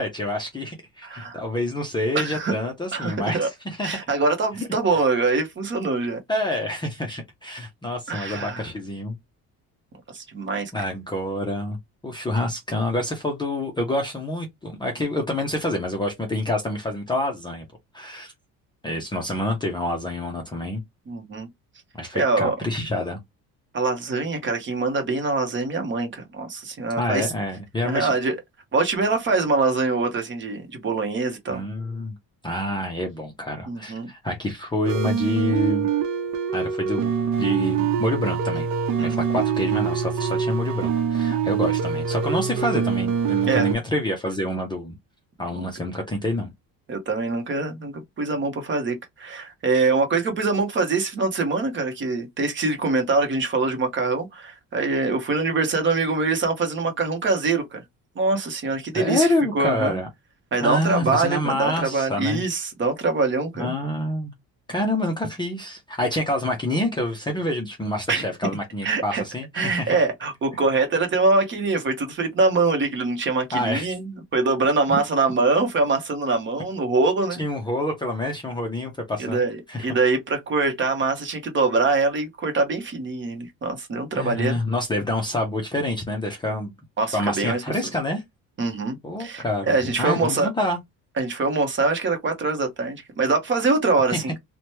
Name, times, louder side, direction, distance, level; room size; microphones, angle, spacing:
voice 1, 0.0-4.0 6.3-9.1 10.7-11.8 12.0-17.6 17.9-18.3 18.8-20.8 22.0-23.2 27.0-28.1 31.5-32.2 32.4-35.9 36.5-37.1 37.4-38.7 39.0-45.0 45.4-46.5 58.9-60.1 60.6-62.4 63.6-64.3 64.7-70.0 73.5-73.9 74.9-75.0 77.4-80.0 84.1-86.7 87.1-88.2 89.0-90.8 94.1-94.2, left 1 dB, 15° left, 0.5 m, -27 dB
voice 2, 1.0-1.4 2.1-2.5 2.9-3.5 3.8-6.2 8.1-8.7 10.1-10.7 21.1-21.5 22.1-22.5 23.7-27.3 27.8-28.4 28.7-31.6 33.7-34.1 39.0-39.2 43.4-43.7 45.5-45.7 46.9-57.8 58.2-60.0 60.5-63.7 68.1-68.2 68.8-69.2 69.5-77.4 79.2-84.6 87.0-87.6 88.6-90.5 91.2-94.3, right 3 dB, 35° right, 0.9 m, -24 dB
sound 1, 34.8-43.7, right 7 dB, 80° right, 0.7 m, -24 dB
2.9 x 2.2 x 2.9 m
cardioid pair, 150°, 35 cm